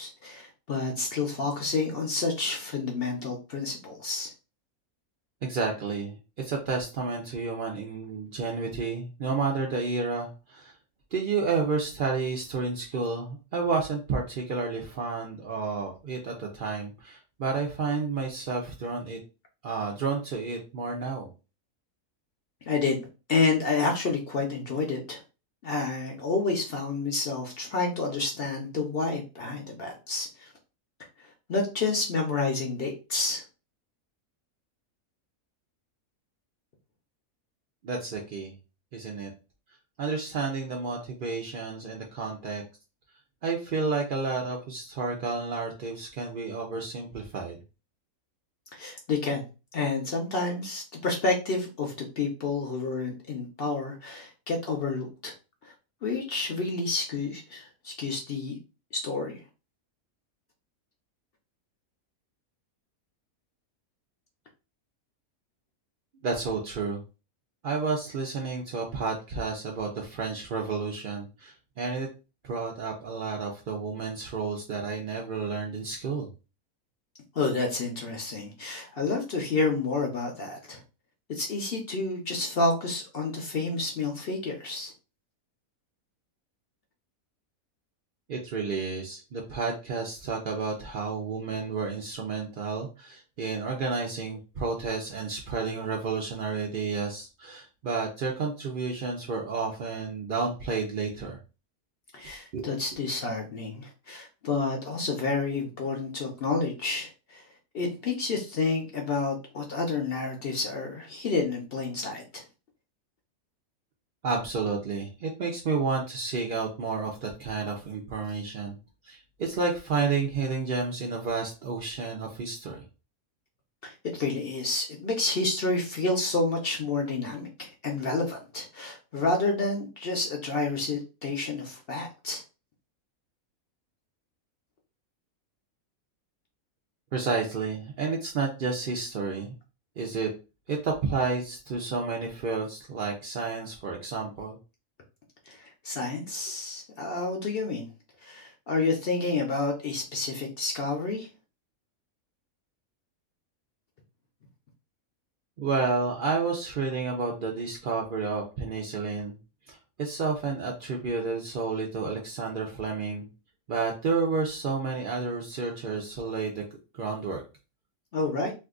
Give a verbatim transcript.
but still focusing on such fundamental principles. Exactly. It's a testament to human ingenuity, no matter the era. Did you ever study history in school? I wasn't particularly fond of it at the time, but I find myself drawn it uh, drawn to it more now. I did, and I actually quite enjoyed it. I always found myself trying to understand the why behind events, not just memorizing dates. That's the key, isn't it? Understanding the motivations and the context. I feel like a lot of historical narratives can be oversimplified. They can. And sometimes the perspective of the people who weren't in power get overlooked, which really skews, skews the story. That's so true. I was listening to a podcast about the French Revolution, and it brought up a lot of the women's roles that I never learned in school. Oh, that's interesting. I'd love to hear more about that. It's easy to just focus on the famous male figures. It really is. The podcast talk about how women were instrumental in organizing protests and spreading revolutionary ideas, but their contributions were often downplayed later. That's disheartening, but also very important to acknowledge. It makes you think about what other narratives are hidden in plain sight. Absolutely. It makes me want to seek out more of that kind of information. It's like finding hidden gems in a vast ocean of history. It really is. It makes history feel so much more dynamic and relevant, rather than just a dry recitation of facts. Precisely. And it's not just history, is it? It applies to so many fields like science, for example. Science? Uh, what do you mean? Are you thinking about a specific discovery? Well, I was reading about the discovery of penicillin. It's often attributed solely to Alexander Fleming, but there were so many other researchers who laid the g- groundwork. Oh, right.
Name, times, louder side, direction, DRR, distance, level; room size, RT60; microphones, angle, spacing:
voice 1, 0.0-4.3 22.7-25.2 25.6-30.5 31.2-33.4 48.7-55.3 55.6-55.7 56.0-58.6 58.9-59.4 77.3-80.8 81.3-84.9 102.1-107.4 107.7-112.4 123.8-132.4 145.5-147.9 148.2-151.3 168.1-168.5, left 3 dB, 55° left, 2 dB, 0.7 m, -29 dB
voice 2, 5.4-10.7 11.1-19.2 19.6-21.3 37.8-38.5 38.9-39.3 40.0-42.6 43.4-47.6 66.2-67.0 67.6-72.1 72.4-76.3 88.3-101.4 102.5-102.7 114.2-118.8 119.0-122.8 137.1-139.5 140.0-140.3 140.7-144.6 155.6-159.4 159.7-163.3 163.7-166.6 166.9-167.4, right 4 dB, 65° right, 0 dB, 0.5 m, -31 dB
2.6 x 2.4 x 3.6 m, 0.30 s
omnidirectional pair, 1.5 m